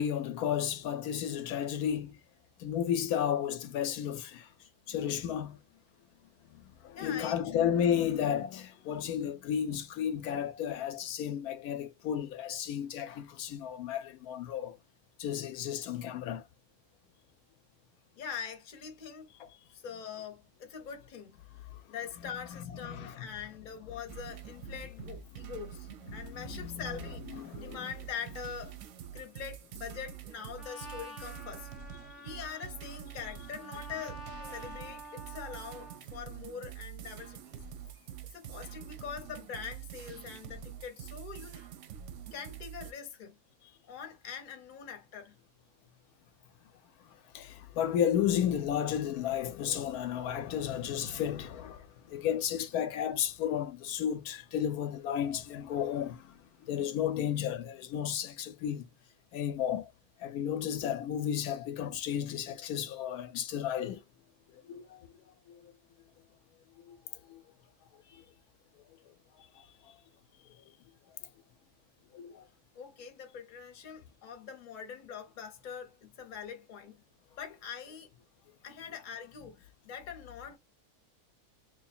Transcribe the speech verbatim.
or the cause, but this is a tragedy. The movie star was the vessel of charisma. You Yeah, can't tell me that watching a green screen character has the same magnetic pull as seeing Jack Nicholson or Marilyn Monroe just exist on camera. Yeah, I actually think so. It's a good thing. The star system and uh, was uh, inflate go- egos and massive salary demand that uh, crippled budget. Now the story come first. We are a seeing character, not a celebrate. It's allowed for more and diversities. It's a costing because the brand sales and the ticket, so you can take a risk on an unknown actor. But we are losing the larger than life persona now. Actors are just fit. They get six pack abs, put on the suit, deliver the lines, and go home. There is no danger, there is no sex appeal anymore. Have you noticed that movies have become strangely sexless or and sterile? Okay, the patronage of the modern blockbuster, it's a valid point. But I I had argue that are not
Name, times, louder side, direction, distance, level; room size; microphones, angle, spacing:
voice 1, 0.0-2.2 2.6-4.5 4.9-5.6 6.5-14.8 15.2-16.4 21.7-21.8 22.5-23.3 26.1-27.9 47.3-58.9 59.3-59.9 60.2-64.0 64.5-65.1 65.5-65.7 66.9-67.0 67.3-67.4 68.1-68.2 69.6-70.0 72.1-72.4, left 9 dB, 80° left, 1.0 m, -33 dB
voice 2, 6.9-7.7 18.1-19.3 19.7-21.4 21.9-28.8 29.1-31.7 32.2-34.2 34.5-37.6 38.3-41.6 42.3-43.4 43.9-45.4 72.7-77.0 77.4-78.1 78.6-80.6, left 7 dB, 40° left, 0.8 m, -43 dB
sound 1, 24.1-42.9, right 10 dB, 65° right, 0.8 m, -46 dB
Trumpet, 30.6-36.0, equal, ahead, 0.7 m, -48 dB
3.1 x 2.2 x 4.1 m
omnidirectional pair, 1.6 m